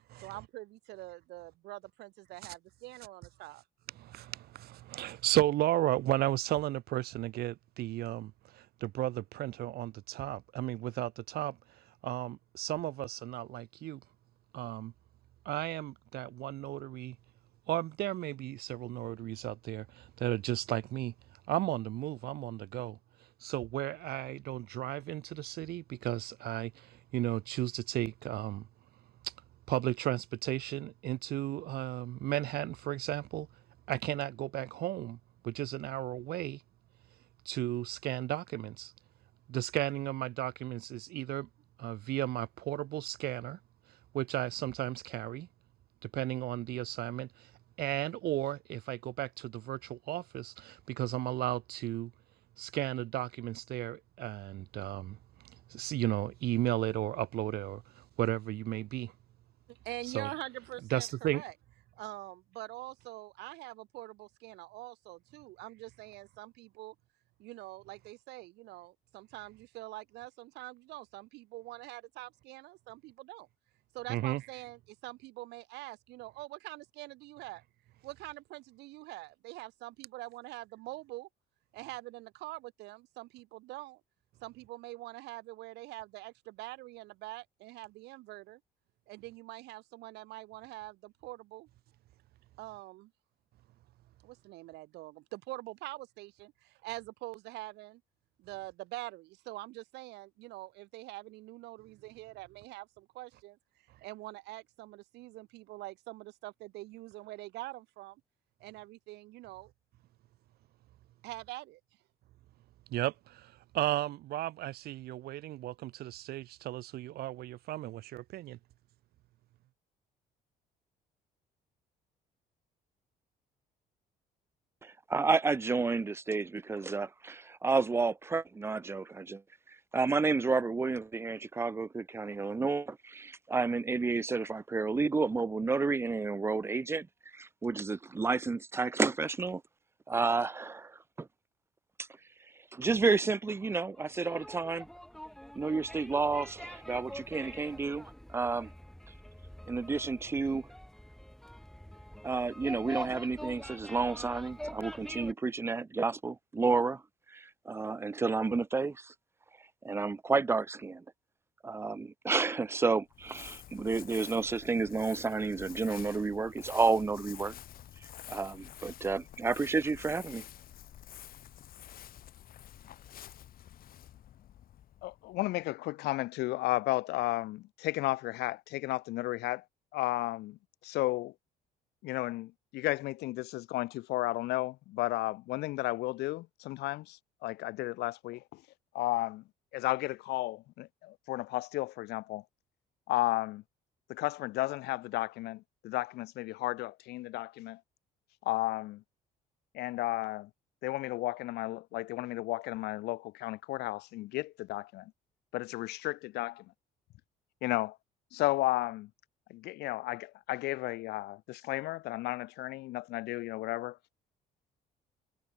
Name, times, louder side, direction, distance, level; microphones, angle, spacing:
voice 1, 0.2-3.6 59.7-61.5 62.0-66.9 67.4-73.5 73.9-77.6 78.0-81.3 81.7-84.0 84.4-88.6 89.1-91.7 92.6-93.1 94.2-98.0 98.4-103.6 104.0-108.2 108.6-109.7 111.2-111.8, right 19 dB, 85° right, 3.1 m, -45 dB
voice 2, 4.0-14.0 14.5-14.9 15.4-17.2 17.7-21.1 21.5-23.0 23.4-28.7 29.2-29.3 29.7-33.5 33.9-35.2 35.4-36.6 37.5-38.9 39.5-41.5 41.8-43.6 44.1-45.5 46.0-47.5 47.8-52.1 52.6-55.2 55.7-59.1 60.0-60.3 60.9-61.4 74.1-74.4 112.9-118.6, right 15 dB, 70° right, 0.7 m, -34 dB
voice 3, 124.8-129.4 129.7-137.1 137.3-139.6 140.1-141.3 142.7-144.9 145.6-148.7 149.7-150.6 152.2-157.0 157.3-159.1 159.8-161.0 161.6-167.6 168.3-170.4, right 4 dB, 15° right, 0.4 m, -31 dB
sound 1, 143.9-155.3, equal, ahead, 5.2 m, -46 dB
Crumpling crinkling, 163.1-175.6, left 11 dB, 60° left, 5.3 m, -50 dB
voice 4, 175.0-179.6 179.9-180.6 180.8-181.3 182.0-188.6 188.9-189.4 189.7-192.4 193.1-193.6 194.1-197.8 198.5-199.0 199.7-200.5 200.8-205.1 205.5-206.7 207.6-208.0 208.3-209.1 209.5-214.0, left 18 dB, 75° left, 0.6 m, -33 dB
cardioid pair, 110°, 17 cm